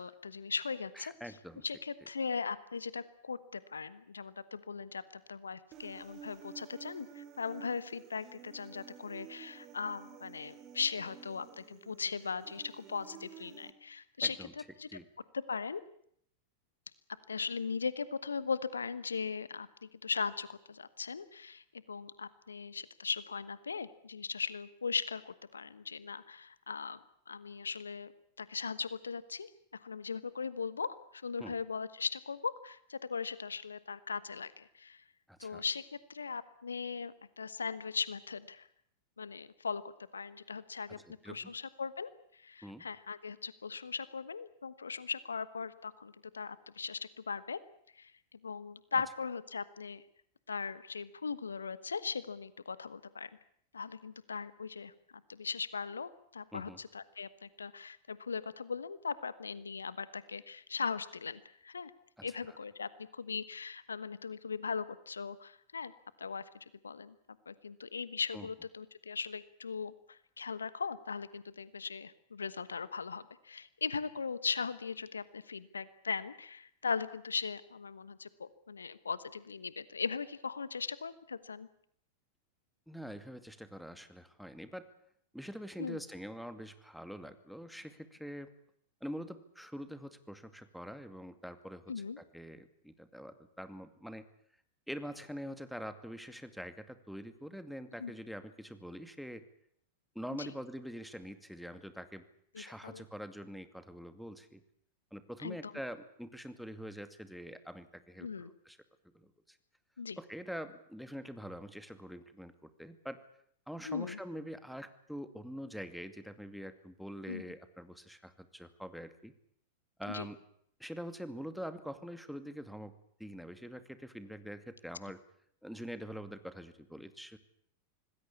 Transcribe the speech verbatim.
একটা জিনিস হয়ে গেছে। একদম ঠিক, ঠিক। সেক্ষেত্রে আপনি যেটা করতে পারেন, যেমনটা আপনি বললেন যে আপনি আপনার ওয়াইফকে এমনভাবে বোঝাতে চান বা এমনভাবে ফিডব্যাক দিতে চান যাতে করে আ মানে সে হয়তো আপনাকে বুঝে বা জিনিসটা খুব পজিটিভলি নেয়। তো একদম সেক্ষেত্রে ঠিক। আপনি জি। যেটা করতে পারেন, আপনি আসলে নিজেকে প্রথম এ বলতে পারেন যে আপনি কিন্তু সাহায্য করতে চাচ্ছেন এবং আপনি সেটাতে আসলে ভয় না পেয়ে জিনিসটা আসলে পরিষ্কার করতে পারেন যে, "না, আ আমি আসলে তাকে সাহায্য করতে চাচ্ছি। এখন আমি যেভাবে করে বলব, হুম, সুন্দরভাবে বলার চেষ্টা করব, যাতে করে সেটা আসলে তার কাজে লাগে।" তো আচ্ছা। সেক্ষেত্রে আপনি একটা স্যান্ডউইচ মেথড মানে ফলো করতে পারেন। যেটা হচ্ছে আগে আচ্ছা আপনি কিরকম? প্রশংসা করবেন। হুম, হ্যাঁ, আগে হচ্ছে প্রশংসা করবেন এবং প্রশংসা করার পর তখন কিন্তু তার আত্মবিশ্বাসটা একটু বাড়বে এবং আচ্ছা। তারপরে হচ্ছে আপনি তার যে ভুলগুলো রয়েছে সেগুলো নিয়ে একটু কথা বলতে পারেন। তাহলে কিন্তু তার ওই যে আত্মবিশ্বাস বাড়লো। তারপর হুম, হুম। হচ্ছে তাকে আপনি একটা তার ভুলের কথা বললেন। তারপর আপনি এন্ডিং এ আবার তাকে সাহস দিলেন। হ্যাঁ? আচ্ছা। এভাবে করে যে আপনি খুবই আ মানে তুমি খুবই ভালো করছো। হ্যাঁ? আপনার ওয়াইফকে যদি বলেন। তারপর কিন্তু এই হুম, বিষয়গুলোতে হুম। তুমি যদি আসলে একটু খেয়াল রাখো তাহলে কিন্তু দেখবে যে রেজাল্ট আরো ভালো হবে। এভাবে করে উৎসাহ দিয়ে যদি আপনি ফিডব্যাক দেন তাহলে কিন্তু সে আমার মনে হচ্ছে প মানে পজিটিভলি নিবে। তো এভাবে কি কখনো চেষ্টা করে দেখেছেন? না, এভাবে চেষ্টা করা আসলে হয়নি। বাট বিষয়টা বেশ হুম, ইন্টারেস্টিং এবং আমার বেশ ভালো লাগলো। সেক্ষেত্রে মানে মূলত শুরুতে হচ্ছে প্রশংসা করা এবং তারপরে হচ্ছে হুম, তাকে ইটা দেওয়া। তার ম মানে এর মাঝখানে হচ্ছে তার আত্মবিশ্বাসের জায়গাটা তৈরি করে দেন তাকে হুম, যদি আমি কিছু বলি সে জি, নরমালি পজিটিভলি জিনিসটা নিচ্ছে যে আমি তো তাকে একদম, সাহায্য করার জন্য এই কথাগুলো বলছি। মানে প্রথম এ একদম। একটা ইমপ্রেশন তৈরি হয়ে যাচ্ছে যে আমি তাকে হেল্প হুম, করার উদ্দেশ্যে কথাগুলো বলছি। জি, ওকে, এটা ডেফিনিটলি ভালো। আমি চেষ্টা করব ইমপ্লিমেন্ট করতে। বাট আমার হুম, সমস্যা মেবি আরেকটু অন্য জায়গায় যেটা মেবি একটু বললে হুম, আপনার বুঝতে সাহায্য হবে আরকি। জি, আম সেটা হচ্ছে মূলত আমি কখনোই শুরুর দিকে ধমক দিই না। বেশিরভাগ ক্ষেত্রে ফিডব্যাক দেওয়ার ক্ষেত্রে আমার জুনিয়র ডেভেলপারদের কথা যদি বলি, স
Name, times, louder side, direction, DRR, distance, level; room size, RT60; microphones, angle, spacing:
voice 1, 0.0-1.1 1.6-5.0 5.3-14.4 14.8-14.9 15.3-15.8 17.3-27.0 27.3-28.1 28.4-29.5 29.8-35.0 35.4-35.8 36.1-38.7 39.2-39.8 40.1-41.0 41.2-47.6 47.9-48.1 48.4-50.0 50.5-53.3 53.7-54.9 55.3-61.9 62.2-65.9 66.2-66.5 66.8-67.1 67.5-81.7 85.8-86.0 91.9-92.2 98.0-98.1 100.4-100.5 102.5-103.0 105.4-105.7 108.2-108.5 110.0-110.2 113.8-114.2 117.3-117.4 120.1-120.3, left 5 dB, 80° left, 16 dB, 1.2 m, -39 dB
voice 2, 1.0-1.6 14.2-14.5 14.9-15.1 31.4-31.6 35.3-35.6 40.9-41.5 42.6-42.8 56.5-56.8 62.2-62.6 68.3-68.5 82.9-84.9 85.3-88.5 89.0-94.3 94.9-99.4 100.1-102.3 102.6-104.6 105.1-108.8 109.1-109.6 110.2-112.5 112.8-113.2 113.7-119.3 120.0-120.4 120.8-122.9 123.2-125.2 125.6-127.4, equal, ahead, 10 dB, 2.4 m, -45 dB
Human voice, 5.7-13.7, right 9 dB, 35° right, 2.8 m, -52 dB
26.0 x 19.5 x 8.5 m, 0.68 s
figure-of-eight pair, 90°, 0 cm